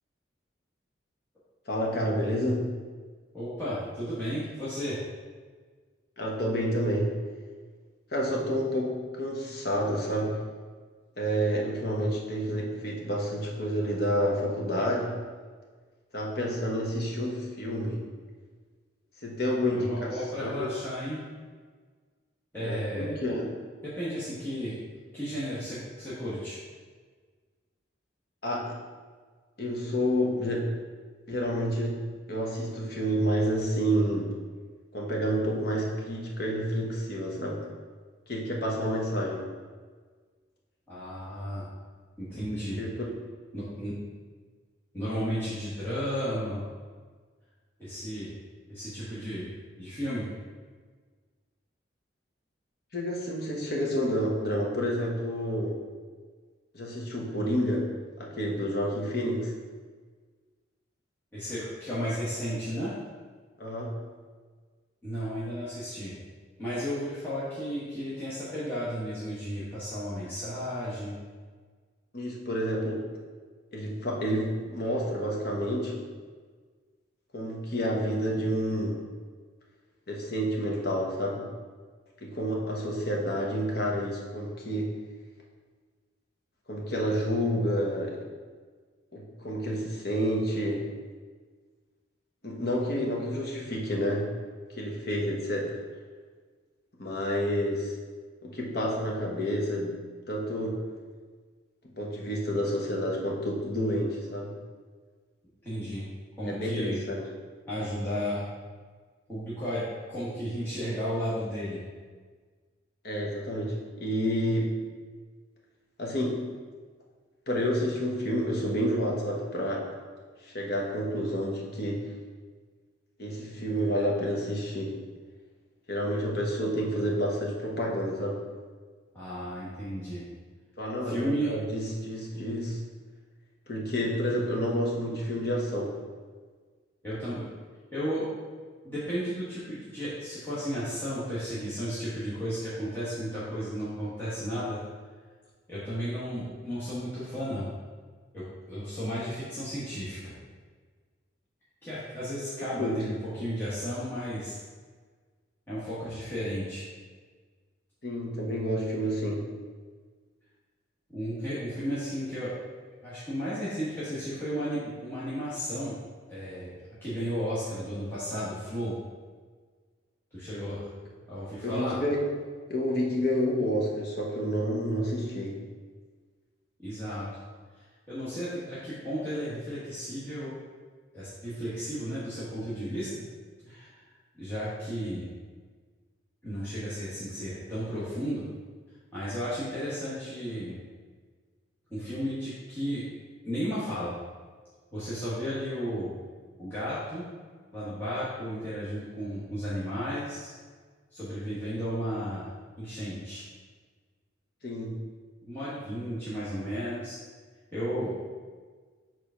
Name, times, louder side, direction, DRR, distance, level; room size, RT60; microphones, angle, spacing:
voice 1, 1.7-2.7 6.2-7.1 8.1-10.4 11.2-15.1 16.1-18.0 19.2-20.1 20.4-20.7 22.6-23.5 28.4-28.8 29.6-30.7 31.3-32.0 32.3-34.3 34.9-37.6 38.3-39.4 42.5-43.1 52.9-55.7 56.7-57.9 58.2-59.5 63.6-64.0 72.1-73.0 73.7-76.0 77.3-79.0 80.1-81.4 82.2-84.9 86.7-88.2 89.1-90.8 92.4-94.3 94.8-95.7 97.0-97.9 98.4-100.0 100.3-100.8 102.0-104.5 106.4-107.3 113.0-114.7 116.0-116.5 117.5-119.8 120.4-122.0 123.2-124.9 125.9-128.4 130.8-132.8 133.7-135.9 152.6-152.9 158.0-159.4 171.6-172.2 172.7-175.6 204.6-205.0, equal, 55° left, -2 dB, 1.1 m, -29 dB
voice 2, 3.3-5.0 19.7-21.2 22.5-23.2 23.8-24.7 25.1-26.6 40.9-41.7 42.2-42.8 43.5-44.0 44.9-46.6 47.8-48.4 48.7-49.5 49.8-50.3 61.3-62.9 65.0-66.1 66.6-71.2 105.6-106.1 106.4-107.0 107.7-108.5 109.3-111.8 129.1-130.2 131.0-131.5 135.1-135.2 137.0-137.4 137.9-138.3 138.8-144.8 145.7-147.7 148.3-150.3 151.8-154.6 155.7-156.8 161.1-162.5 163.0-165.9 166.3-166.7 167.0-168.9 170.3-170.9 171.3-172.0 176.8-177.2 178.1-180.5 181.1-183.1 183.6-183.9 184.3-185.3 186.4-188.4 189.1-190.8 191.9-193.1 193.4-194.1 194.9-196.1 196.6-197.3 197.7-200.4 201.1-202.5 202.8-203.4 205.4-207.2 207.7-208.1, equal, 10° left, -13 dB, 1.4 m, -33 dB
4.9 x 3.9 x 5.6 m, 1.5 s
head